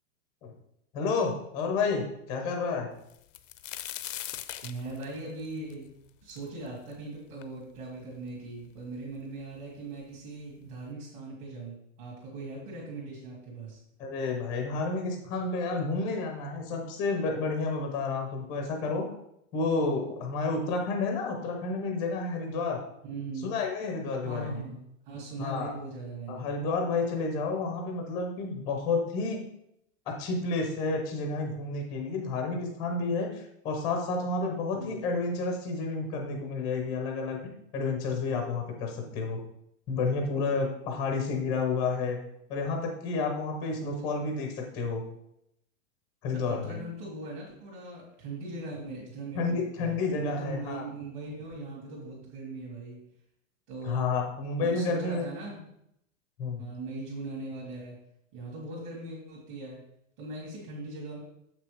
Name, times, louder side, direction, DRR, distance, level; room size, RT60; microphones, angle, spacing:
voice 1, 0.9-2.9 14.0-19.1 19.5-22.8 23.4-24.6 25.4-25.7 26.3-29.4 30.1-37.4 37.7-39.4 39.9-42.2 42.5-45.0 46.2-46.8 49.3-50.8 53.8-55.2 56.4-56.7, left 3 dB, 10° left, 2 dB, 0.6 m, -30 dB
sound 1, 3.1-6.9 7.4-7.5 8.3-8.4 8.6-9.3 10.2-10.3 10.7-10.9, left 12 dB, 75° left, 0.6 m, -40 dB
voice 2, 4.6-5.9 6.2-13.8 23.0-23.5 24.2-26.6 34.7-35.1 43.7-44.0 46.5-53.0 53.7-54.1 54.6-55.6 56.6-58.0 58.3-59.8 60.2-61.2, right 2 dB, 40° right, -5 dB, 2.1 m, -40 dB
7.1 x 6.0 x 3.3 m, 0.76 s
supercardioid pair, 175°, 38 cm